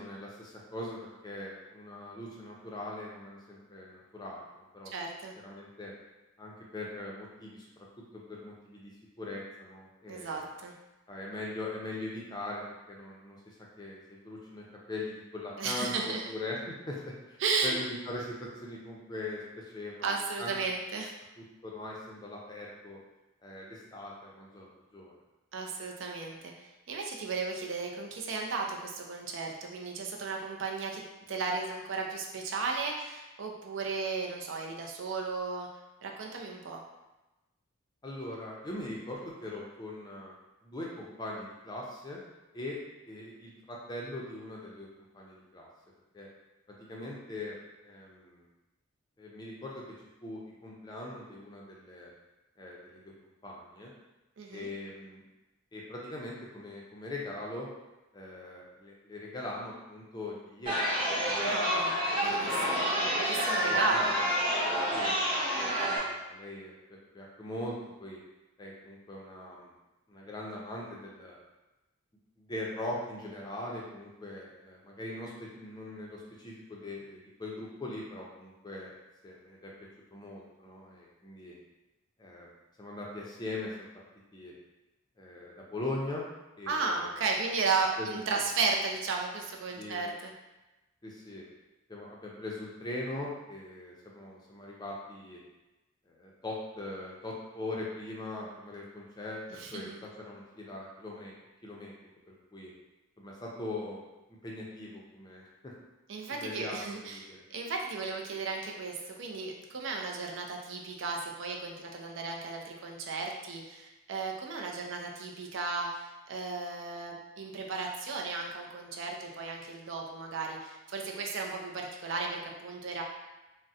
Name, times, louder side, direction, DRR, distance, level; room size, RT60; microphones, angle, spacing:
voice 1, 0.0-4.9 5.4-5.9 6.4-7.9 8.1-8.9 9.2-10.5 11.1-15.9 16.3-16.6 16.9-20.5 21.4-23.0 23.4-24.7 24.9-25.1 38.0-40.3 40.6-42.2 42.5-42.8 43.1-44.9 45.1-45.7 46.1-46.3 46.9-47.5 47.8-48.5 49.2-49.8 50.2-52.1 52.6-53.1 53.4-53.9 54.5-55.2 55.7-57.7 58.1-61.6 62.0-63.1 63.6-64.3 64.9-65.2 65.6-68.2 68.6-69.7 70.1-71.4 72.4-78.9 79.2-79.7 80.1-81.6 82.2-82.5 82.8-83.9 84.3-84.5 85.2-86.2 86.6-87.1 88.0-88.5 89.8-90.0 91.0-91.4 91.9-95.4 96.1-101.3 101.6-101.9 102.3-102.7 103.2-104.0 104.3-105.7 106.4-107.4, left 2 dB, 20° left, -3 dB, 0.5 m, -41 dB
voice 2, 4.9-5.3 10.1-10.7 15.6-16.2 17.4-17.8 20.0-21.1 25.5-31.0 31.3-35.7 36.0-36.8 54.4-54.7 61.4-61.9 62.2-64.1 86.7-90.3 99.5-100.0 106.1-123.0, right 4 dB, 60° right, 1 dB, 0.4 m, -34 dB
Chatter, 60.7-66.0, equal, 25° right, 0.8 m, -29 dB
3.6 x 2.1 x 2.7 m, 1.0 s
head